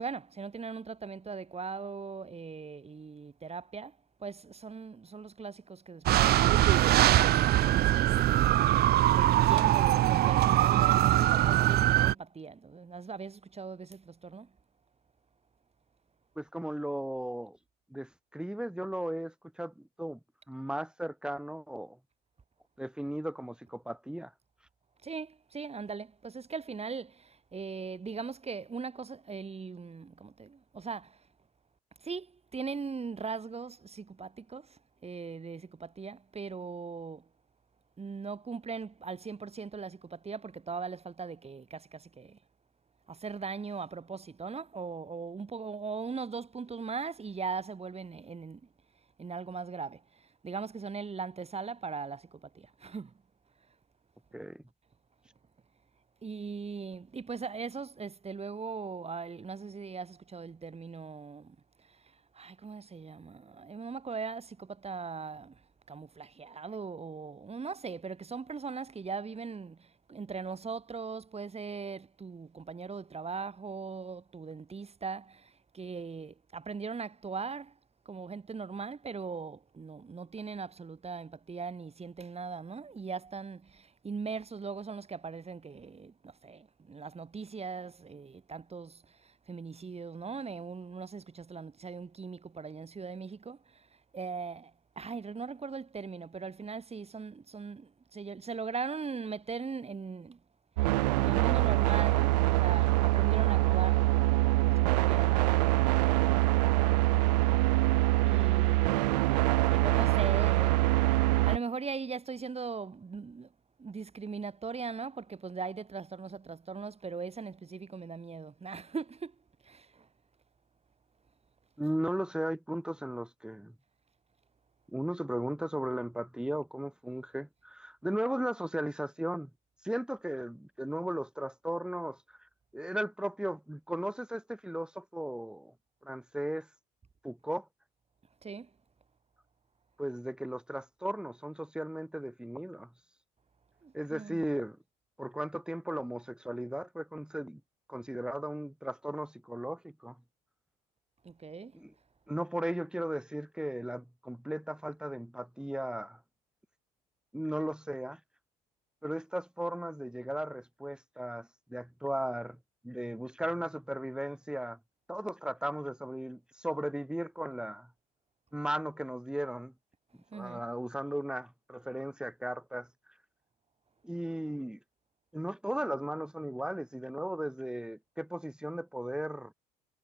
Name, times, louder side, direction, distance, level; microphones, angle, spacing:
voice 1, 0.0-3.9 4.2-8.5 9.1-14.5 25.0-31.2 32.0-32.3 32.5-34.7 35.0-37.2 38.0-42.4 43.1-48.6 49.2-50.0 50.4-52.3 52.5-53.1 56.2-61.6 62.4-65.5 65.9-69.8 70.1-77.7 78.1-89.0 89.5-93.6 94.1-94.7 95.0-100.4 101.2-104.1 104.6-105.6 108.3-109.0 109.7-110.8 111.5-113.5 113.8-119.3 119.7-119.9 138.4-138.7 143.8-144.4 151.2-151.7 170.3-170.6, right 5 dB, 30° right, 7.5 m, -40 dB
sound 1, 6.1-12.1, right 14 dB, 50° right, 0.6 m, -23 dB
voice 2, 16.4-17.6 17.9-20.2 20.5-22.0 22.8-24.3 54.3-54.6 121.8-123.7 124.9-129.5 129.8-132.2 132.7-135.7 136.0-136.7 137.2-137.7 140.0-142.9 143.9-144.8 145.2-147.6 147.9-150.2 151.7-151.9 152.3-156.2 157.3-158.2 159.0-162.6 162.8-164.8 165.1-167.9 168.5-169.7 170.3-172.9 174.0-174.8 175.3-179.5, right 1 dB, 5° right, 7.2 m, -36 dB
sound 2, 100.8-111.6, right 20 dB, 80° right, 1.3 m, -24 dB
hypercardioid pair, 65°, 21 cm